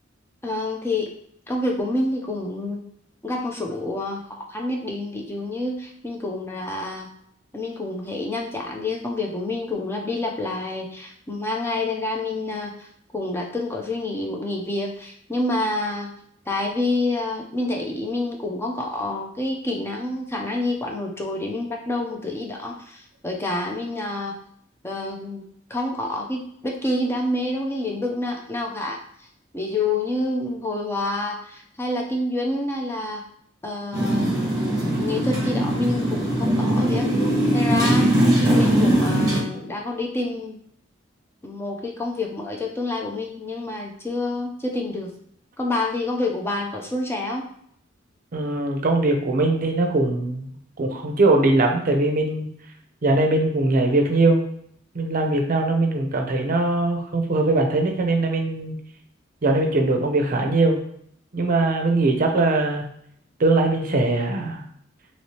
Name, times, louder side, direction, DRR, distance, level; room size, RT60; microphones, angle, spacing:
voice 1, 0.4-1.1 1.5-2.8 3.2-7.1 7.5-12.9 13.1-16.1 16.5-24.3 24.8-25.4 25.7-29.0 29.5-33.2 33.6-34.3 35.0-37.1 37.5-38.1 38.5-40.6 41.4-45.1 45.6-47.5, left 2 dB, 15° left, 0 dB, 0.4 m, -28 dB
Motorcycle, 33.9-39.4, right 1 dB, 20° right, 1.2 m, -20 dB
voice 2, 48.3-50.5 50.8-52.5 53.0-54.4 54.9-58.7 59.4-60.8 61.3-62.8 63.4-64.6, right 2 dB, 45° right, 3 dB, 0.6 m, -21 dB
3.1 x 3.0 x 2.8 m, 0.68 s
head